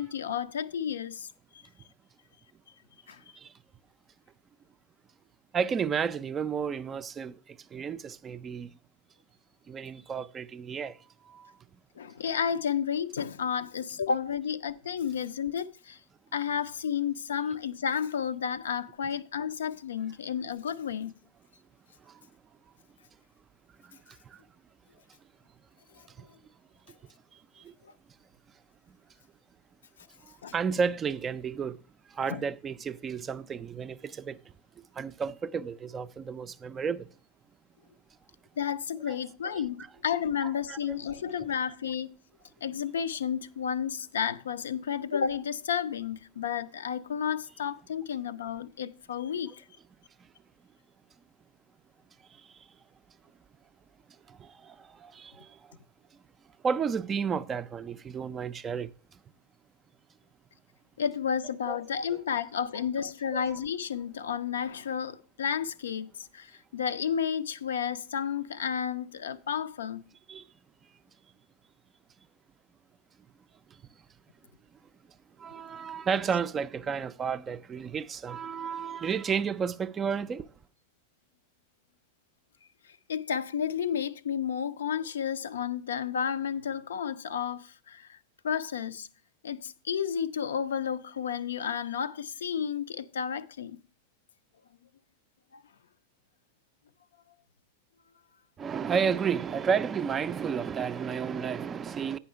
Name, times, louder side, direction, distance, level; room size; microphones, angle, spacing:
voice 1, 0.0-1.6 3.1-3.2 12.0-16.0 16.3-21.2 30.4-30.5 32.3-32.4 38.6-42.1 42.6-49.6 61.0-70.1 83.1-88.2 88.4-89.1 89.4-93.8 95.5-95.6, left 8 dB, 65° left, 0.4 m, -32 dB
voice 2, 5.5-8.7 9.7-11.0 11.3-11.5 22.1-22.2 23.8-24.4 26.2-26.3 27.6-27.7 30.2-31.8 32.1-34.4 34.9-37.1 39.1-39.2 40.4-41.0 52.4-52.5 54.3-55.6 56.6-58.9 61.7-61.8 62.1-62.2 63.3-63.6 70.3-70.4 75.4-80.5 98.6-102.2, right 6 dB, 20° right, 0.3 m, -32 dB
9.0 x 5.6 x 5.5 m
figure-of-eight pair, 90°, 0 cm